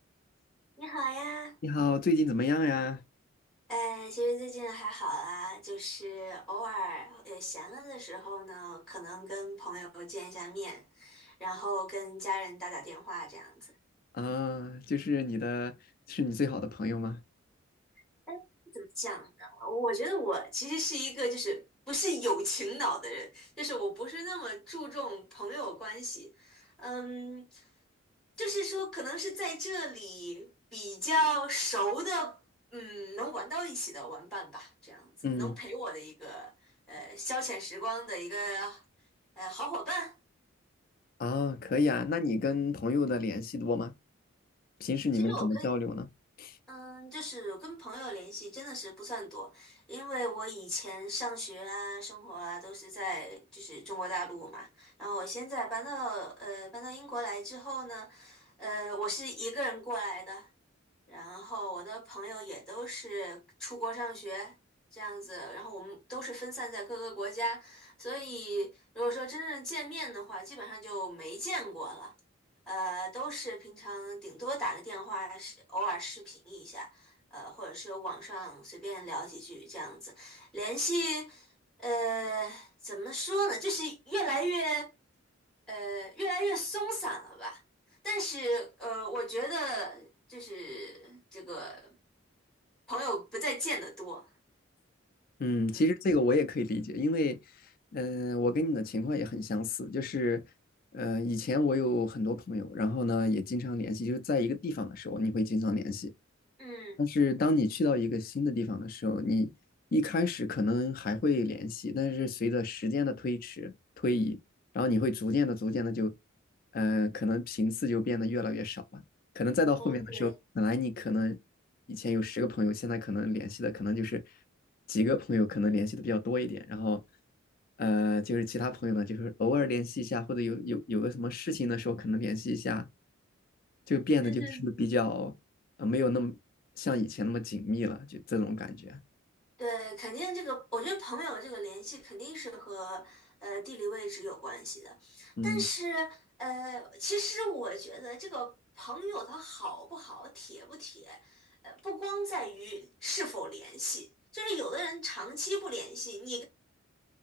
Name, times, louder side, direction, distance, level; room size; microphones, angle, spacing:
voice 1, 0.8-1.5 3.7-13.7 18.3-18.4 18.7-27.6 28.4-32.4 32.7-36.5 36.9-38.8 39.4-40.1 45.1-45.7 46.7-60.5 61.1-64.5 64.9-72.1 72.7-81.5 81.8-84.9 85.7-87.6 88.0-91.9 92.9-94.3 95.7-95.8 106.6-107.0 119.8-120.3 134.2-134.6 139.6-156.4, right 1 dB, 5° left, 1.3 m, -37 dB
voice 2, 1.6-3.0 14.1-15.7 16.1-17.2 35.2-35.6 41.2-43.9 44.8-46.1 46.4-46.5 95.4-97.4 97.9-100.4 100.9-106.1 107.0-109.5 109.9-114.4 114.7-116.1 116.7-119.0 119.4-120.3 120.5-121.4 121.9-124.2 124.9-127.0 127.8-132.9 133.9-135.3 135.8-136.4 136.8-139.0 145.4-145.6, left 2 dB, 45° left, 0.4 m, -30 dB
2.8 x 2.5 x 2.4 m
head